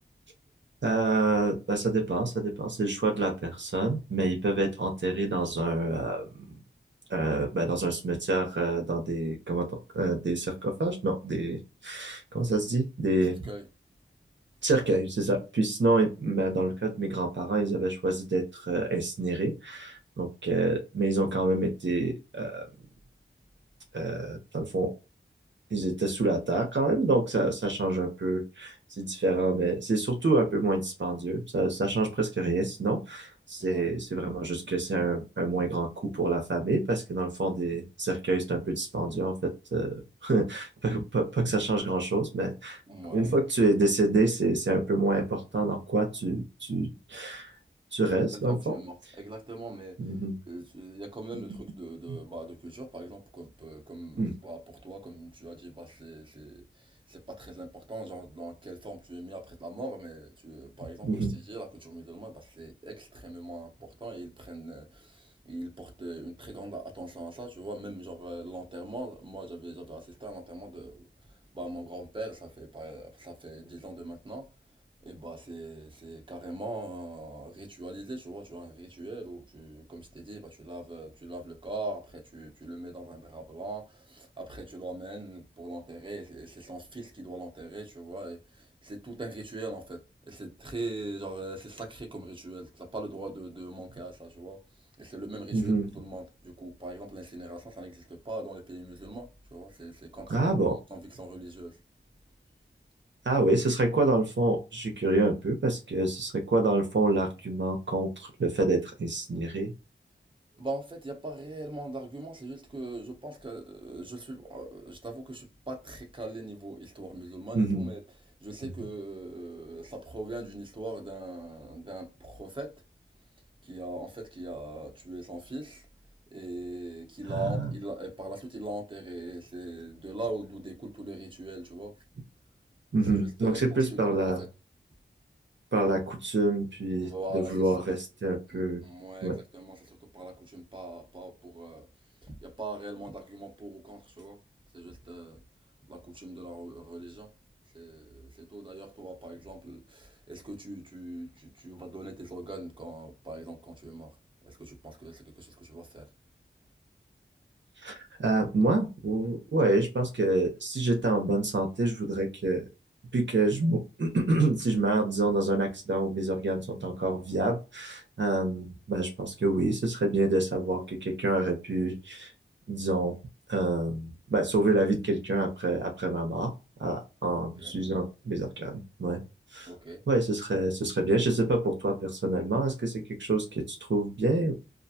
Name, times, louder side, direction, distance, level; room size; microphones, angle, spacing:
voice 1, 0.8-6.5 7.1-9.7 9.9-13.3 14.6-22.7 23.9-24.9 25.7-42.8 43.1-47.5 47.9-48.7 50.0-50.4 52.1-52.2 54.2-54.3 61.0-61.3 95.5-95.8 100.3-100.8 103.2-109.7 117.5-117.9 118.6-118.7 127.6-127.7 132.9-134.4 135.7-138.8 139.2-139.4 157.8-157.9 158.2-162.7 163.1-172.3 172.7-173.1 173.5-176.5 176.8-179.2 179.5-179.7 180.1-184.5, right 2 dB, 65° right, 0.7 m, -27 dB
voice 2, 33.6-33.9 42.9-43.3 48.2-50.2 50.5-74.5 75.0-101.8 110.5-118.0 118.4-122.8 123.6-125.9 126.3-132.0 133.1-134.5 137.0-137.8 138.5-141.9 142.2-144.4 144.7-145.4 145.9-147.3 147.7-154.2 154.4-156.1 177.6-177.8 179.7-180.1, right 2 dB, 25° right, 0.9 m, -41 dB
2.5 x 2.1 x 2.7 m
wide cardioid pair, 40°, 20 cm